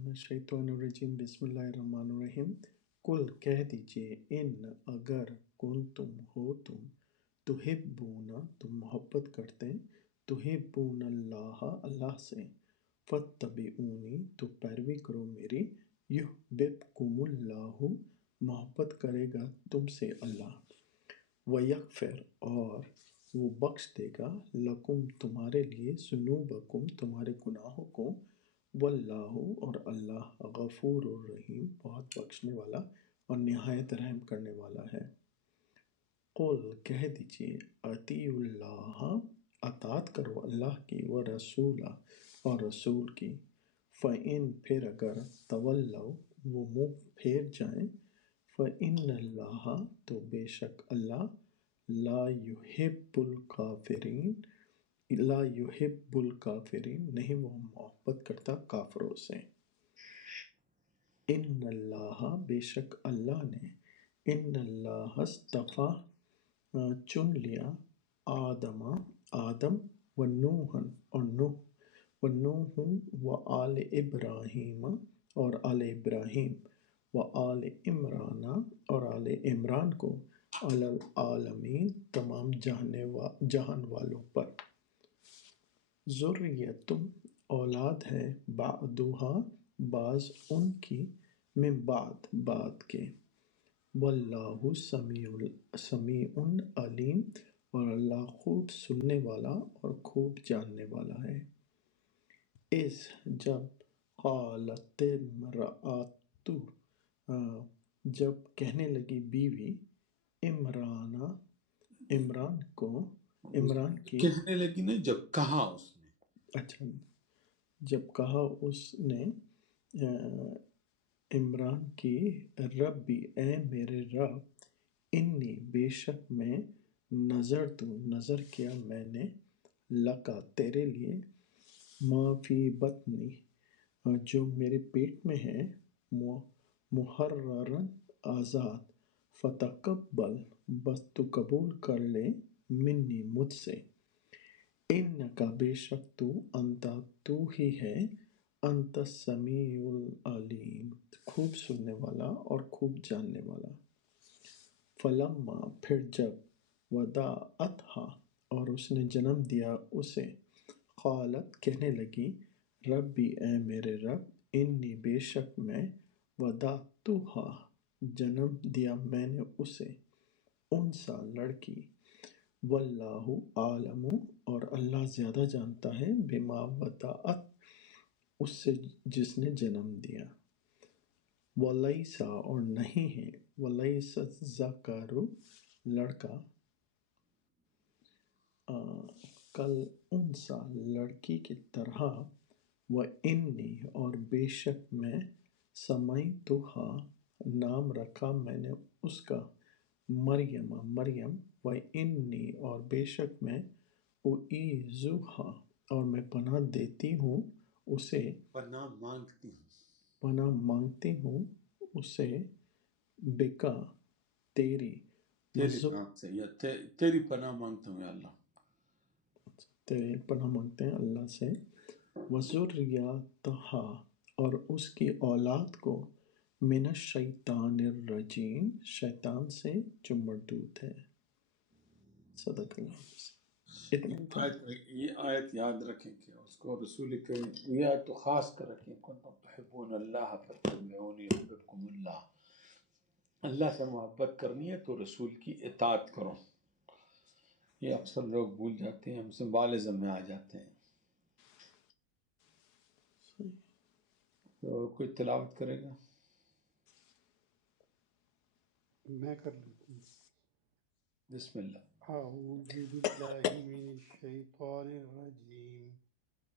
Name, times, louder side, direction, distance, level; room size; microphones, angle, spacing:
voice 1, 0.0-2.7 3.0-6.9 7.5-9.9 10.3-12.5 13.1-15.7 16.1-18.0 18.4-20.6 21.1-21.2 21.5-28.2 28.7-32.9 33.3-35.1 36.4-39.3 39.6-43.4 43.9-48.0 48.6-51.4 51.9-54.5 55.1-59.4 61.3-66.0 66.7-67.8 68.3-69.1 69.3-69.9 70.2-75.1 75.4-76.7 77.1-80.2 80.6-84.7 85.2-85.5 86.1-87.1 87.5-91.1 91.6-93.2 93.9-101.5 102.7-103.7 104.2-106.1 106.5-106.7 107.3-107.7 108.0-109.8 110.4-111.4 112.1-113.1 113.5-114.3 116.5-117.0 117.8-119.4 119.9-120.6 121.3-124.4 125.1-126.8 127.1-129.4 129.9-131.3 131.6-133.4 134.0-135.7 136.1-136.4 136.9-137.9 138.2-138.8 139.3-142.4 142.7-143.8 144.3-144.6 144.9-148.2 148.6-151.0 151.2-153.8 154.2-154.7 155.0-156.4 156.9-158.2 158.5-160.4 161.0-162.4 162.8-164.2 164.5-165.9 166.4-167.7 168.0-169.9 170.7-172.3 172.6-178.0 178.4-180.3 181.6-186.4 188.7-192.3 192.9-195.3 195.7-197.1 197.4-199.5 200.1-203.7 204.2-205.6 205.9-207.5 207.9-208.4 210.2-212.5 213.2-213.9 214.6-215.0 215.5-215.9 219.9-222.0 222.3-224.0 224.4-226.1 226.6-230.9 232.4-233.3 233.9-234.5 251.4-251.6 253.2-253.5 260.0-260.2 262.7-262.8 263.0-263.5, left 10 dB, 80° left, 1.2 m, -35 dB
voice 2, 60.0-60.5 112.1-112.2 113.5-113.7 114.2-115.9 208.5-209.8 215.6-218.3 222.2-222.3 233.7-233.9 234.3-242.8 243.4-246.5 246.9-247.0 247.8-250.6 251.6-251.7 254.6-256.0 261.3-261.8, equal, 10° right, 0.5 m, -36 dB
voice 3, 259.0-260.0 262.0-266.0, right 10 dB, 85° right, 1.4 m, -44 dB
11.0 x 5.2 x 5.3 m
omnidirectional pair, 1.7 m